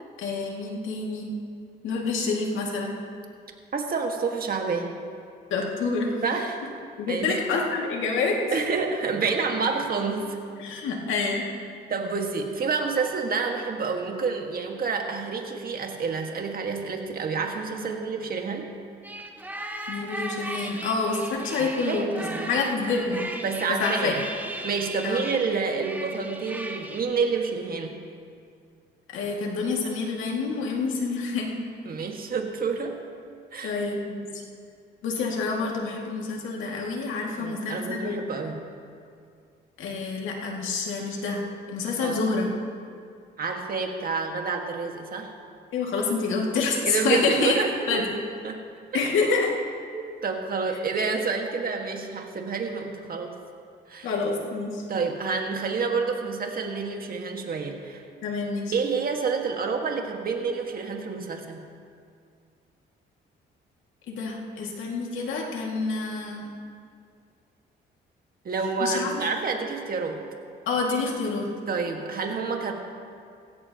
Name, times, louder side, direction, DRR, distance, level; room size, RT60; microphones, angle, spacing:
voice 1, 0.2-1.3 1.8-2.9 5.5-6.2 7.0-8.6 10.6-11.4 19.9-23.2 23.8-24.1 25.0-25.2 29.1-31.5 33.6-34.3 35.0-38.2 39.8-41.4 41.7-42.5 45.7-47.6 47.9-48.1 48.9-49.5 54.0-54.8 58.2-58.7 64.1-66.5 68.8-69.2 70.7-71.5, left 4 dB, 80° left, -1 dB, 2.2 m, -27 dB
voice 2, 3.7-5.0 6.2-6.6 7.1-7.4 8.5-10.4 11.9-18.7 21.6-22.5 23.4-24.2 24.6-27.9 31.8-33.0 33.5-33.8 37.4-38.6 42.0-42.2 43.4-45.3 46.8-48.0 48.4-48.6 49.9-53.3 53.9-54.1 54.9-58.0 58.7-61.6 68.4-70.2 71.7-72.7, right 4 dB, 45° right, 3 dB, 1.7 m, -28 dB
sound 1, 19.0-27.0, right 1 dB, 10° right, 1.2 m, -37 dB
16.5 x 15.5 x 2.9 m, 2.3 s
cardioid pair, 90°, 20 cm